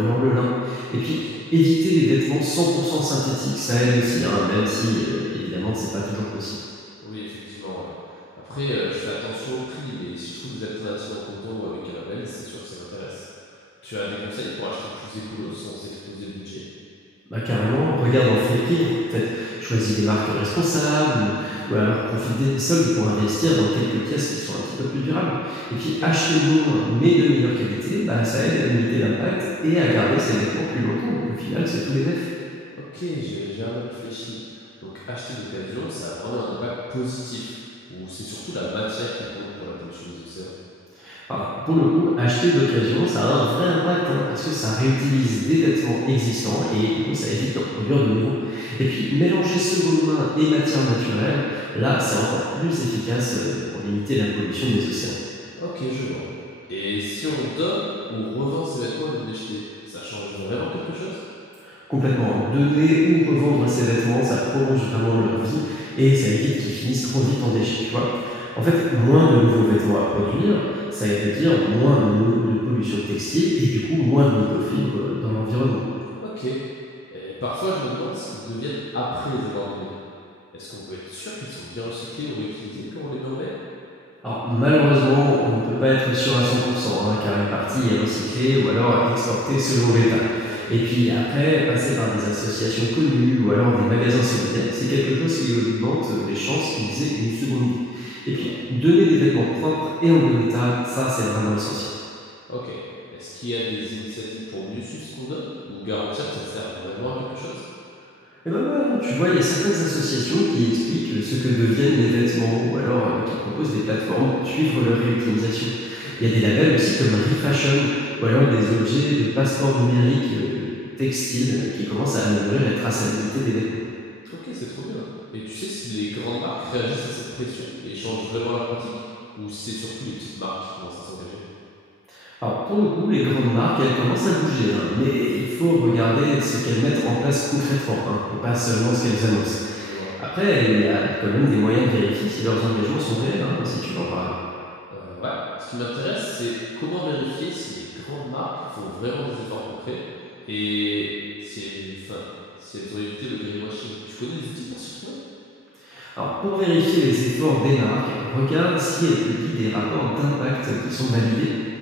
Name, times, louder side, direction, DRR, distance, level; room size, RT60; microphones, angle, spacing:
voice 1, 0.0-1.2 1.5-6.6 17.3-32.3 41.0-55.1 61.6-75.8 84.2-101.9 108.4-120.7 121.0-123.6 132.1-144.3 155.8-161.5, left 1 dB, ahead, -12 dB, 1.1 m, -21 dB
voice 2, 1.1-1.4 7.0-16.6 26.0-26.1 32.9-37.5 37.9-40.5 55.6-56.2 56.7-61.2 76.2-76.6 77.1-79.9 80.5-83.5 90.5-90.8 98.3-98.5 102.5-102.8 103.1-107.6 116.0-116.6 124.2-125.0 125.3-128.9 129.4-131.4 139.7-140.1 144.9-150.0 150.4-151.1 151.4-152.2 152.6-155.2, left 1 dB, 55° left, -7 dB, 0.8 m, -30 dB
11.0 x 4.7 x 3.1 m, 2.4 s
head